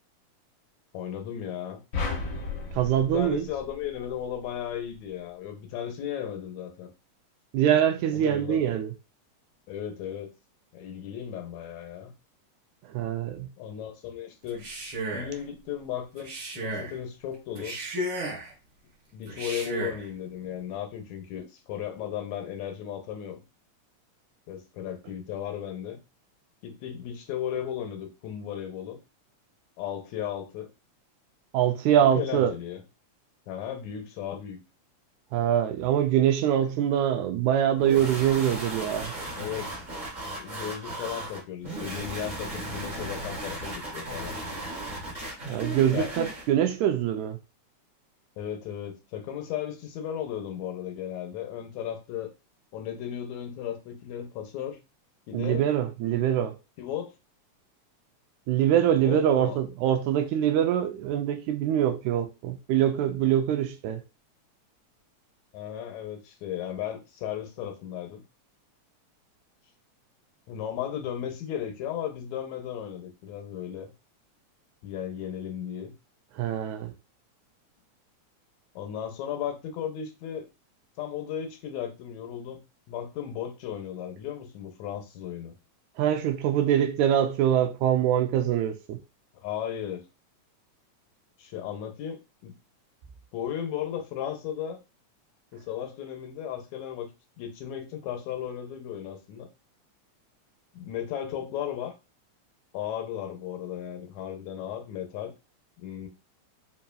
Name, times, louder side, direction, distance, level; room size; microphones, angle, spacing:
voice 1, 0.9-1.8 3.1-6.9 8.1-8.6 9.7-10.3 10.7-12.1 13.6-14.7 15.1-17.8 19.1-23.4 24.5-26.0 26.6-29.0 29.8-30.7 32.0-32.8 33.5-34.6 39.4-39.8 40.4-44.4 45.9-46.1 48.4-52.3 52.7-54.8 55.3-55.6 56.8-57.1 59.0-59.6 65.5-68.2 70.5-73.9 74.8-75.9 78.8-80.5 81.0-85.5 89.4-90.0 91.4-92.2 92.4-92.6 93.3-94.8 95.5-99.5 100.7-101.9 102.7-105.3 105.8-106.1, left 9 dB, 80° left, 1.9 m, -35 dB
sound 1, 1.9-4.3, left 4 dB, 65° left, 1.2 m, -34 dB
voice 2, 2.7-3.5 7.5-8.9 12.9-13.5 31.5-32.5 35.3-39.1 45.5-47.4 55.3-56.6 58.5-64.0 76.4-76.9 86.0-89.0, right 10 dB, 80° right, 1.9 m, -24 dB
Male speech man speaking, 14.5-15.4 16.2-16.9 17.5-18.5 19.3-20.0, right 1 dB, 55° right, 1.6 m, -34 dB
sound 2, 37.8-46.5, right 1 dB, 25° right, 1.1 m, -36 dB
4.9 x 2.7 x 2.2 m
omnidirectional pair, 3.4 m